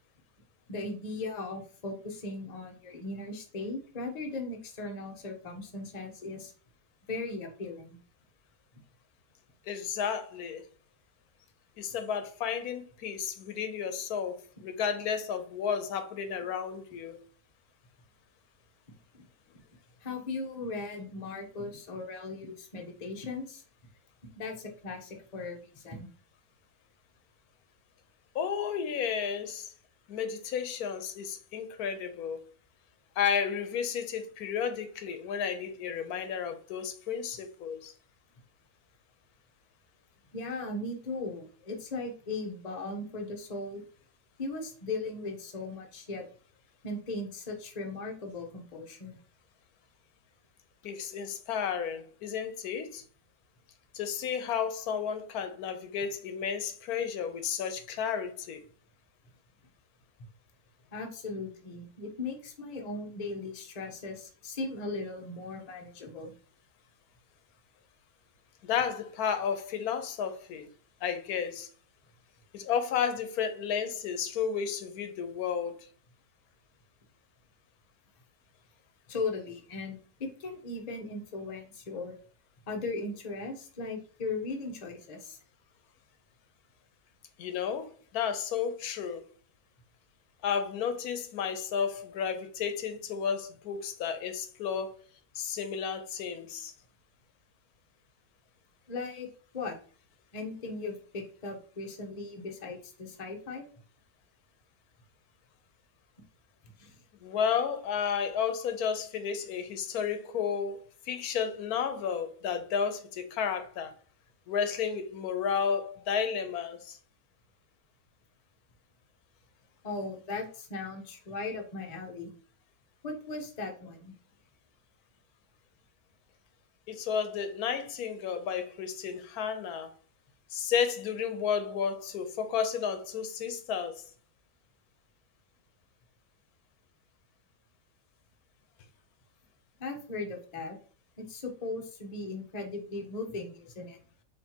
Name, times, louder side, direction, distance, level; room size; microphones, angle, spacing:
voice 1, 0.7-6.5 7.1-8.0 19.1-19.2 20.0-23.6 24.4-26.1 40.3-43.8 44.4-46.2 46.8-49.2 60.9-66.3 79.1-82.2 82.7-85.4 98.9-99.3 99.5-99.8 100.3-103.7 106.8-107.0 119.8-122.3 123.0-124.1 139.8-140.8 141.2-144.0, left 3 dB, 35° left, 0.7 m, -38 dB
voice 2, 9.7-10.6 11.8-17.2 28.3-29.7 30.1-32.4 33.2-37.9 50.8-53.0 53.9-58.6 68.6-70.7 71.0-71.7 72.5-75.8 87.4-89.2 90.4-95.0 95.3-96.7 107.2-113.9 114.5-117.0 126.9-129.9 130.5-134.0, left 7 dB, 85° left, 1.1 m, -32 dB
4.3 x 3.2 x 2.8 m
omnidirectional pair, 1.6 m